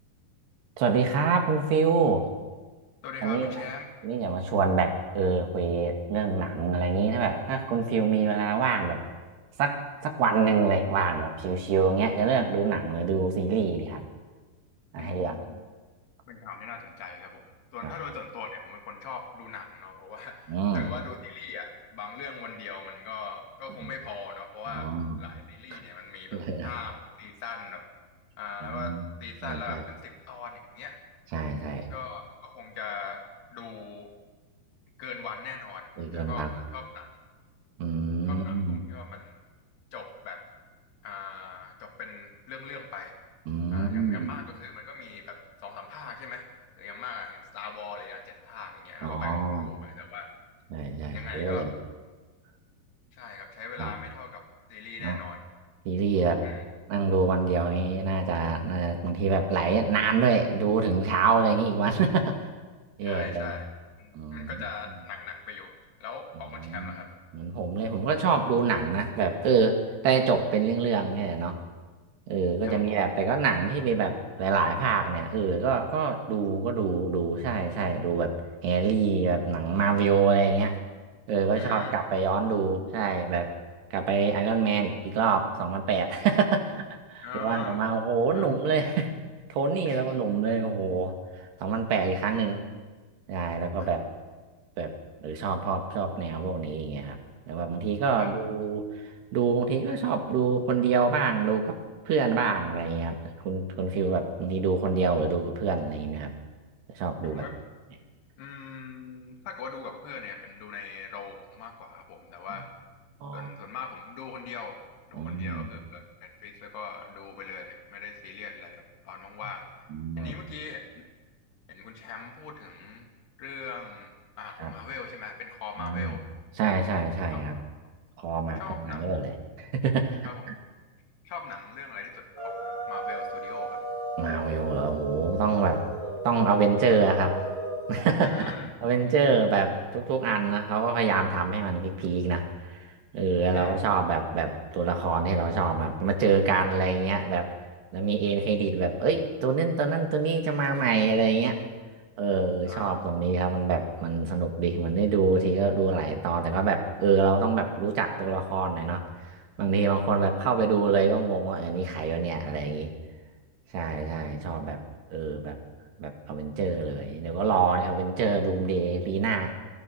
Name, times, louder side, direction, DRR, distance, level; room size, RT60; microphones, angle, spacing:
voice 1, 0.8-2.3 3.2-3.5 4.0-9.0 9.6-14.0 14.9-15.4 17.8-17.9 20.5-20.9 23.8-23.9 24.7-25.2 25.7-25.8 26.3-26.7 28.6-29.0 29.4-29.8 31.3-31.8 36.0-36.5 37.8-38.8 43.5-44.3 49.0-49.7 50.7-51.7 53.8-53.9 55.0-55.2 55.9-56.4 56.9-62.3 63.0-63.5 64.1-64.5 66.6-66.9 67.3-69.8 70.0-71.6 72.3-78.3 78.6-80.8 81.3-83.5 83.9-86.8 87.1-89.1 89.5-91.2 91.6-92.6 93.3-94.0 94.8-94.9 95.2-97.2 97.5-98.9 99.3-101.8 102.1-103.2 103.5-106.3 107.0-107.5 113.2-113.5 115.1-115.7 119.9-120.4 124.6-124.7 125.8-126.2 126.6-127.6 128.2-130.2 134.2-135.8 136.2-137.4 137.9-138.5 138.8-142.9 143.1-147.5 147.9-151.6 152.2-162.9 163.7-164.8 165.1-165.6 166.0-169.5, right 5 dB, 85° right, 4 dB, 4.4 m, -26 dB
voice 2, 3.0-3.9 15.0-15.6 16.3-17.4 17.7-24.9 25.2-27.8 28.4-31.0 31.9-33.2 33.5-34.1 35.0-37.1 38.3-39.4 39.9-40.4 41.0-43.1 43.7-46.4 46.8-50.3 51.1-51.7 53.1-55.4 56.4-56.7 63.0-63.7 64.0-65.7 66.0-67.1 72.6-73.0 81.6-82.0 87.2-87.9 88.3-88.5 89.9-90.2 93.8-93.9 98.2-98.3 107.2-107.6 108.4-112.7 113.3-114.8 115.1-119.7 120.2-121.0 121.7-123.1 123.4-124.1 124.4-126.2 127.3-127.7 128.6-129.0 130.2-130.5 131.2-133.8 138.2-138.7 139.0-139.1 143.5-143.8 152.7-153.4, left 5 dB, 80° left, 3 dB, 4.4 m, -41 dB
sound 1, 132.3-138.0, equal, 20° right, 3.1 m, -34 dB
27.0 x 22.5 x 6.0 m, 1.3 s
omnidirectional pair, 4.6 m